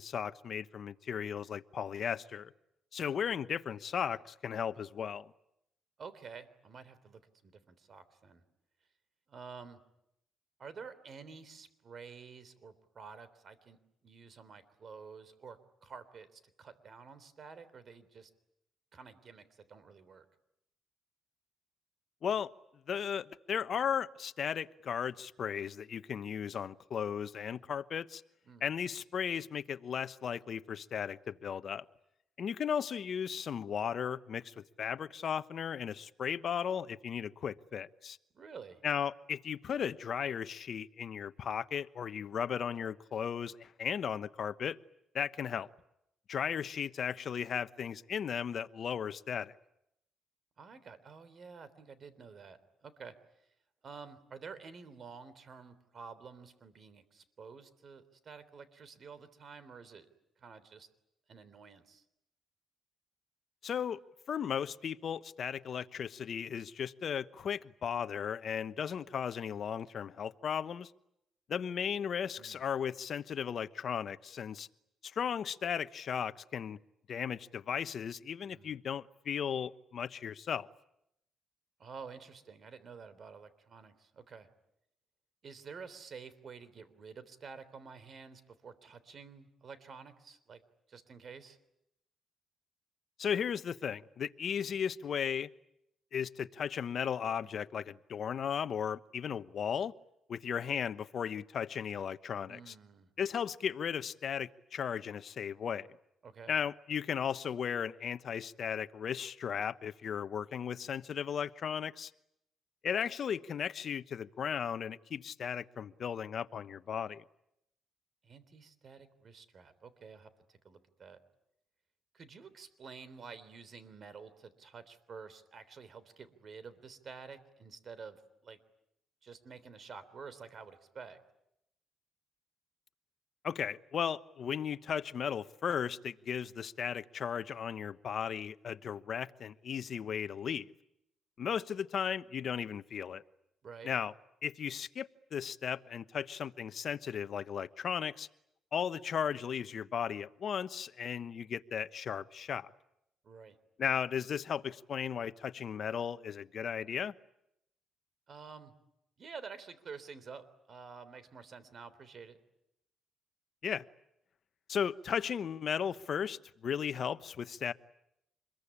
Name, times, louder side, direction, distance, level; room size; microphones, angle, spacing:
voice 1, 0.0-2.5 2.9-5.3 22.2-22.5 22.9-28.2 28.6-31.8 32.4-38.2 38.8-44.8 45.1-45.7 46.3-49.5 63.6-64.0 64.3-70.9 71.5-74.7 75.0-76.8 77.1-80.7 93.2-95.5 96.1-99.9 100.3-102.7 103.2-105.9 106.5-112.1 112.8-117.2 133.4-140.7 141.4-143.2 143.8-144.1 144.4-148.3 148.7-152.7 153.8-157.1 163.6-163.8 164.7-167.7, left 8 dB, 55° left, 1.1 m, -36 dB
voice 2, 6.0-8.4 9.3-9.8 10.6-18.3 18.9-20.3 28.5-28.7 38.3-38.8 50.6-53.1 53.8-60.1 60.4-60.9 61.3-62.0 72.4-72.6 78.4-78.7 81.8-84.5 85.4-90.6 90.9-91.6 102.5-103.1 106.2-106.5 118.2-121.2 122.1-128.6 129.2-131.2 143.6-143.9 153.2-153.6 158.3-158.7 159.2-162.4, right 5 dB, 50° right, 3.5 m, -50 dB
26.5 x 22.5 x 10.0 m
cardioid pair, 90°, 0 cm